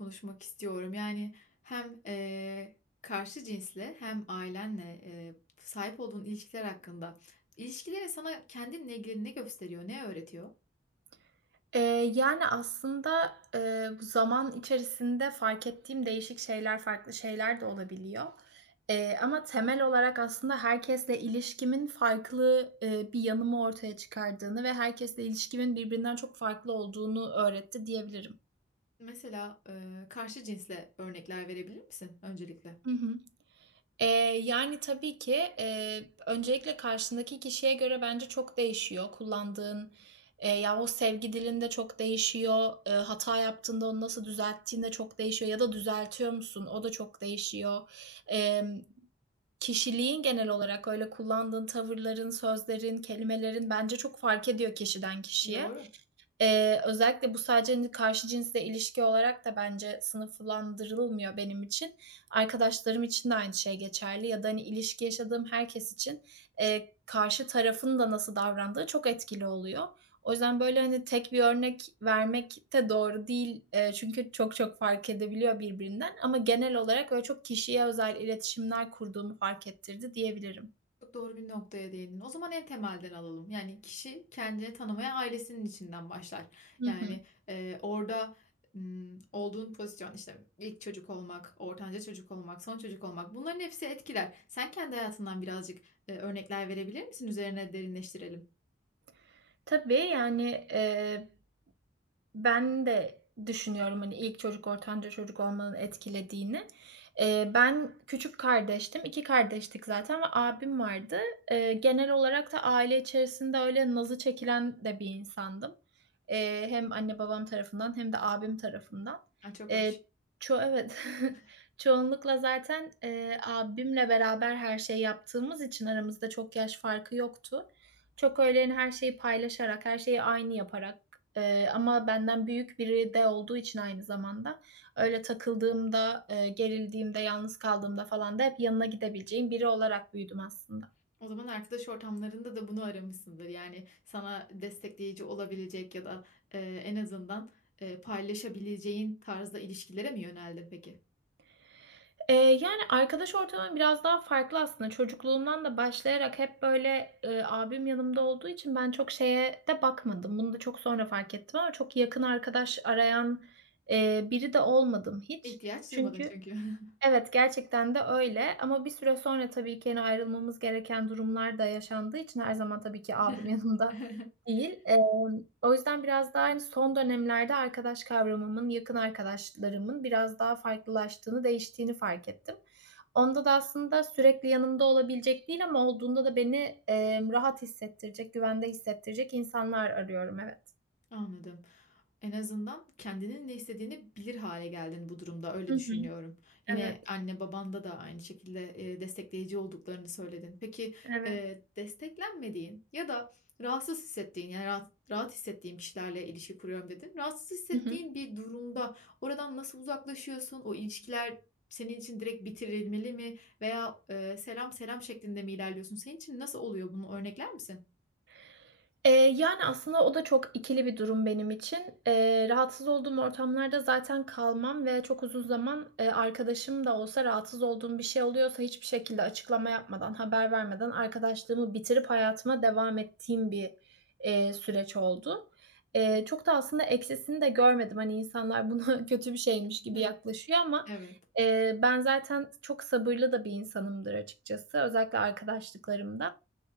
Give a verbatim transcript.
konuşmak istiyorum. Yani hem eee, karşı cinsle hem ailenle eee, sahip olduğun ilişkiler hakkında. İlişkileri sana kendinle ilgili ne gösteriyor, ne öğretiyor? Eee, yani, aslında, eee, bu zaman içerisinde fark ettiğim değişik şeyler, farklı şeyler de olabiliyor. Eee, ama temel olarak aslında herkesle ilişkimin farklı, eee, bir yanımı ortaya çıkardığını ve herkesle ilişkimin birbirinden çok farklı olduğunu öğretti diyebilirim. Mesela eee, karşı cinsle örnekler verebilir misin öncelikle? Hı hı. Eee, yani, tabii ki, eee, öncelikle karşındaki kişiye göre bence çok değişiyor. Kullandığın, eee, ya, o sevgi dilin de çok değişiyor. Eee, hata yaptığında onu nasıl düzelttiğin de çok değişiyor ya da düzeltiyor musun? O da çok değişiyor. Emm, kişiliğin genel olarak öyle kullandığın tavırların, sözlerin, kelimelerin bence çok fark ediyor kişiden kişiye. Doğru. Eee, özellikle bu sadece, hani, karşı cinsle ilişki olarak da bence sınıflandırılmıyor benim için. Arkadaşlarım için de aynı şey geçerli ya da, hani, ilişki yaşadığım herkes için, eee, karşı tarafın da nasıl davrandığı çok etkili oluyor. O yüzden, böyle, hani, tek bir örnek vermek de doğru değil, eee, çünkü çok çok fark edebiliyor birbirinden ama genel olarak öyle çok kişiye özel iletişimler kurduğumu fark ettirdi diyebilirim. Çok doğru bir noktaya değindin. O zaman en temelden alalım. Yani kişi kendini tanımaya ailesinin içinden başlar. Hı hı. Yani eee, orada ım, olduğun pozisyon işte ilk çocuk olmak, ortanca çocuk olmak, son çocuk olmak bunların hepsi etkiler. Sen kendi hayatından birazcık e, örnekler verebilir misin? Üzerine derinleştirelim. Tabii, yani, eee ben de düşünüyorum, hani, ilk çocuk, ortanca çocuk olmanın etkilediğini. Eee, ben küçük kardeştim. iki kardeştik zaten ve abim vardı. Eee, genel olarak da aile içerisinde öyle nazı çekilen de bir insandım. Eee, hem anne babam tarafından hem de abim tarafından. Ha, çok hoş. Eee, ço Evet. Çoğunlukla zaten, eee, abimle beraber her şeyi yaptığımız için aramızda çok yaş farkı yoktu. Çok öyle, hani, her şeyi paylaşarak, her şeyi aynı yaparak, eee, ama benden büyük biri de olduğu için aynı zamanda öyle takıldığımda, eee, gerildiğimde, yalnız kaldığımda falan da hep yanına gidebileceğim biri olarak büyüdüm aslında. O zaman arkadaş ortamlarında da bunu aramışsındır. Yani sana destekleyici olabilecek ya da e, en azından e, paylaşabileceğin tarzda ilişkilere mi yöneldin peki? Eee, yani, arkadaş ortamım biraz daha farklı aslında. Çocukluğumdan da başlayarak hep böyle, eee, abim yanımda olduğu için ben çok şeye de bakmadım. Bunu da çok sonra fark ettim ama çok yakın arkadaş arayan, eee, biri de olmadım hiç. İhtiyaç duymadın Çünkü çünkü. evet, gerçekten de öyle ama bir süre sonra tabii ki, hani, ayrılmamız gereken durumlar da yaşandığı için her zaman tabii ki abim yanımda değil. Emm, o yüzden biraz daha, hani, son dönemlerde arkadaş kavramımın, yakın arkadaşlarımın biraz daha farklılaştığını, değiştiğini fark ettim. Onda da aslında sürekli yanımda olabilecek değil ama olduğunda da beni, emm, rahat hissettirecek, güvende hissettirecek insanlar arıyorum, evet. Anladım. En azından kendinin ne istediğini bilir hale geldin bu durumda, öyle Hı hı. düşünüyorum. Yine Evet, anne babanda da aynı şekilde, eee, destekleyici olduklarını söyledin. Peki, evet. eee, desteklenmediğin ya da rahatsız hissettiğin, yani rahat rahat hissettiğim kişilerle ilişki kuruyorum dedin. Rahatsız Hı hı. hissettiğin bir durumda oradan nasıl uzaklaşıyorsun? O ilişkiler senin için direkt bitirilmeli mi veya, eee, selam selam şeklinde mi ilerliyorsun? Senin için nasıl oluyor? Bunu örnekler misin? Eee, yani, aslında o da çok ikili bir durum benim için. Eee, rahatsız olduğum ortamlarda zaten kalmam ve çok uzun zaman, eee, arkadaşım da olsa rahatsız olduğum bir şey oluyorsa hiçbir şekilde açıklama yapmadan, haber vermeden arkadaşlığımı bitirip hayatıma devam ettiğim bir, eee, süreç oldu. Eee, çok da aslında eksisini de görmedim. Hani, insanlar buna kötü bir şeymiş gibi yaklaşıyor ama, Evet. eee, ben zaten çok sabırlı da bir insanımdır açıkçası, özellikle arkadaşlıklarımda.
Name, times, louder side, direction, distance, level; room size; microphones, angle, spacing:
voice 1, 0.0-2.7 3.0-7.3 7.6-10.5 29.0-32.8 55.4-55.9 81.1-87.2 87.5-88.4 88.7-95.8 96.1-98.4 119.4-120.0 141.2-147.5 147.8-151.0 165.4-166.9 173.2-173.5 173.9-174.2 191.1-191.9 192.2-203.3 203.6-211.4 211.7-217.8 239.9-240.1 240.9-241.1, left 2 dB, 45° left, 0.9 m, -39 dB
voice 2, 11.7-18.3 18.9-28.3 32.8-33.2 34.0-39.9 40.4-48.8 49.6-55.7 56.4-66.8 67.1-69.9 70.2-79.6 79.9-80.7 86.8-87.2 99.7-101.3 102.3-115.7 116.3-119.2 119.7-120.0 120.4-121.4 121.8-127.6 128.2-130.9 131.4-134.6 135.0-140.9 151.8-152.0 152.3-163.4 163.9-165.4 166.0-166.3 167.0-173.9 174.5-182.2 182.5-182.6 183.1-190.5 195.7-196.1 196.7-196.9 201.1-201.4 207.7-208.0 218.4-218.5 219.0-233.7 234.2-235.4 235.9-240.9 241.4-246.3, right 3 dB, 65° right, 0.5 m, -30 dB
6.5 x 2.3 x 2.9 m
head